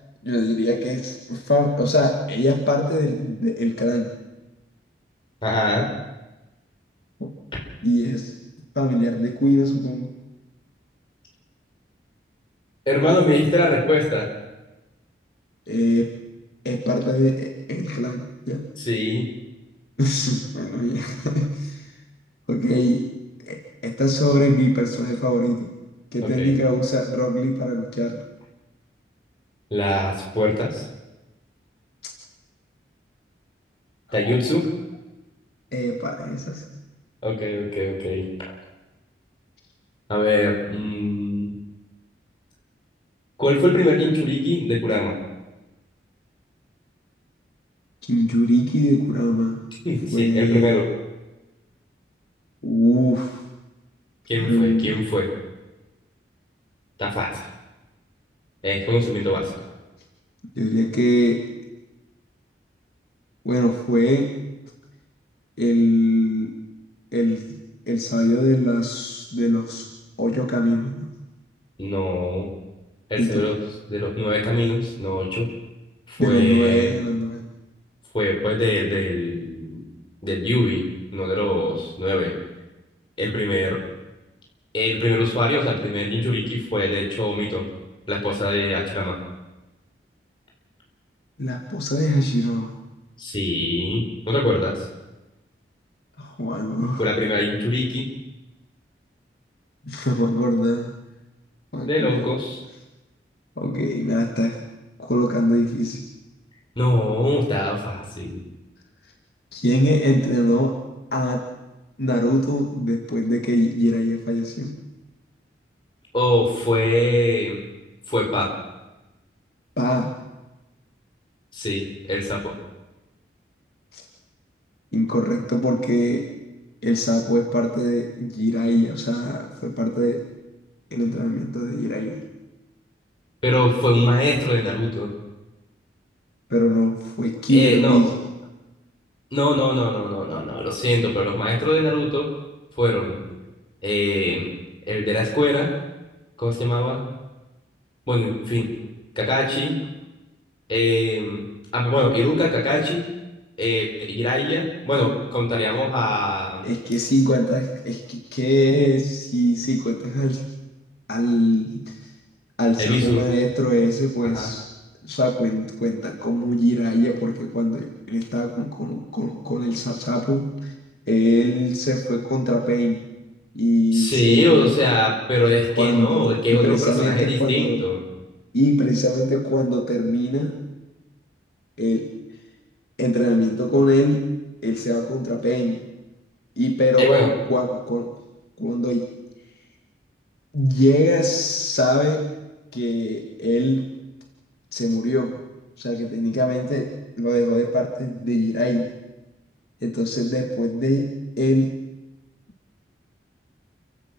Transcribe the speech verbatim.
Yo diría que es, fa- o sea, ella es parte del, del clan Ajá. y es familiar de Cuido, supongo. Hermano, me diste la respuesta. Eh, es parte del clan, ¿ya? Sí. Bueno, bien. Ok, eh, esta es sobre mi personaje favorito. ¿Qué Ok. técnica usa Rock Lee para luchar? Las puertas. Taijutsu. Eh, para esas. Ok, ok, ok. A ver. mm, ¿Cuál fue el primer Jinchuriki de Kurama? Jinchuriki de Kurama Sí, el primero. fue. Uff, ¿Quién fue? ¿Quién fue? Está fácil. Es conocimiento básico. yo diría que, bueno, fue el, el, el sabio de, las, de los ocho caminos, ¿no? No. El de Entonces, los, de los nueve caminos, no ocho, de los nueve, de fue, los nueve. fue pues de, del, del Yubi, no de los nueve. El primer, el primer usuario, o sea, el primer Jinchuriki fue de hecho Mito, la esposa de Hachirama. La esposa de Hashirama. Sí, ¿no te acuerdas? Juan, Fue la primera Jinchuriki no me acuerdo. No me de acuerdo. locos. Ok, nada, está colocando difícil. No, estaba fácil. ¿Quién entrenó a Naruto después de que Jiraiya falleció? O fue, fue Pa, Pa, sí, el sapo. incorrecto porque el sapo es parte de Jiraiya, o sea, fue parte del entrenamiento de Jiraiya. Pero fue un maestro de Naruto. Pero no, fue Kid Eh, no, Bee. no, no, no, no, no, no, no, lo siento, pero los maestros de Naruto fueron eh, el de la escuela, ¿cómo se llamaba? Bueno, en fin, Kakashi, eh, ah, bueno, Iruka, Kakashi, eh, Jiraiya, bueno, contaríamos a... Es que si cuentas, es que, que si, si cuentas al, al, al sapo Ebisu, maestro ese, ajá. pues, o sea, cuenta, cuenta como Jiraiya, porque cuando él estaba con, con, con, con el sa- sapo, él se fue contra Pain y Sí, o se, sea, pero es que no, es cuando, que y es otro personaje precisamente cuando, distinto. y precisamente cuando termina el entrenamiento con él, él se va contra Pain. Y Eh, bueno, pero cuando, cuando llega, sabe que él se murió. O sea, que técnicamente lo dejó de parte de Jiraiya. Entonces, después de él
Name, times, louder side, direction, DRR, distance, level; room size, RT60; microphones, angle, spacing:
voice 1, 0.2-4.1 7.2-7.3 7.8-8.3 8.8-10.1 15.7-16.1 16.6-18.7 20.0-21.8 22.5-23.1 23.5-25.7 26.1-28.2 34.2-34.3 35.7-36.6 48.1-49.6 50.1-50.8 52.6-53.4 54.3-55.0 60.6-61.4 63.4-64.3 65.6-66.5 67.1-67.6 67.9-69.9 70.2-71.1 73.2-73.5 76.2-77.4 91.4-92.7 96.2-97.1 99.8-100.9 101.7-102.3 103.6-104.6 105.0-106.0 109.5-110.8 111.1-111.5 112.0-114.8 119.8-120.2 123.9-124.0 124.9-126.3 126.8-130.2 130.9-132.2 136.5-138.1 156.6-160.4 161.1-162.0 162.6-164.7 165.0-170.7 171.1-173.1 173.5-174.7 175.8-177.8 178.5-180.6 181.8-182.1 183.0-184.3 184.6-185.8 186.6-187.1 187.5-188.1 188.6-189.1 190.5-192.2 192.7-193.9 194.7-195.4 195.8-196.9 197.2-198.9 199.8-201.7, equal, 65° left, 2 dB, 2.2 m, -22 dB
voice 2, 5.4-5.9 7.5-7.6 12.9-14.3 18.8-19.3 26.2-26.5 29.7-30.8 34.1-34.6 37.2-38.3 40.1-41.5 43.4-45.1 49.8-50.9 54.3-55.3 57.0-57.5 58.6-59.5 71.8-72.5 73.1-73.5 73.9-75.5 76.1-77.0 78.1-79.8 80.2-80.9 81.1-82.3 83.2-83.8 84.7-87.6 88.1-89.2 93.2-94.8 97.0-98.1 101.9-102.6 106.7-108.4 116.1-117.6 118.1-118.5 121.5-122.5 133.4-135.1 137.5-138.1 139.3-142.3 142.8-143.2 143.8-144.5 144.9-145.7 146.4-147.0 148.1-148.7 149.2-149.7 150.7-151.5 151.7-153.0 153.6-156.7 162.8-163.2 164.3-164.5 173.9-178.0 187.0-187.3, left 1 dB, 25° left, -1 dB, 5.1 m, -22 dB
29.5 x 16.5 x 6.3 m, 1.0 s
head